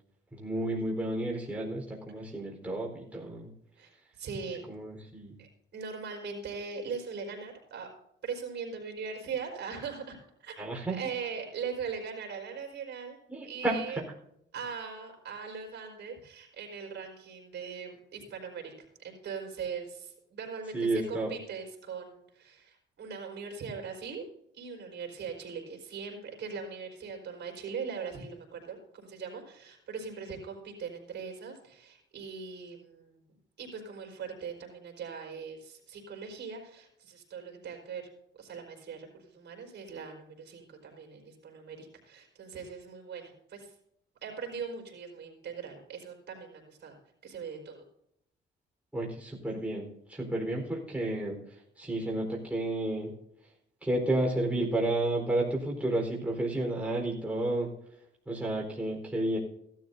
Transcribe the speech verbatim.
Muy, muy buena universidad, ¿no? Está como así en el top y todo. Es Sí, como si... normalmente le suele ganar, ah, presumiendo mi universidad, Ah, eh, le suele ganar a la Nacional y a, a los Andes en el ranking de Hispanoamérica. Entonces, normalmente sí, se es top. compite es con una universidad de Brasil y una universidad de Chile, que siempre, que es la Universidad Autónoma de Chile, la de Brasil no me acuerdo cómo se llama, pero siempre se compiten entre esas. Y, y pues como el fuerte también allá es psicología, entonces todo lo que tenga que ver, o sea, la maestría de recursos humanos es la número cinco también en Hispanoamérica. Entonces es muy buena. Pues he aprendido mucho y es muy integral. Eso también me ha gustado, que se ve de todo. Oye, súper bien, súper bien porque sí se nota que, que te va a servir para, para tu futuro así profesional y todo. O sea, que, que bien.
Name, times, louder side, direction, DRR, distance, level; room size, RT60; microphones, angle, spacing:
voice 1, 0.3-3.5 4.7-5.4 10.6-11.0 13.3-14.0 20.7-21.3 48.9-53.1 53.8-57.7 58.3-59.4, right 1 dB, 5° right, -2 dB, 4.2 m, -31 dB
voice 2, 4.1-4.6 5.4-7.9 8.2-10.6 10.9-13.2 13.4-14.0 14.5-24.2 24.5-33.2 33.6-38.0 38.3-43.7 44.2-47.0 47.2-47.8, right 5 dB, 60° right, 2 dB, 4.5 m, -40 dB
16.5 x 12.5 x 2.7 m, 0.76 s
cardioid pair, 90°, 20 cm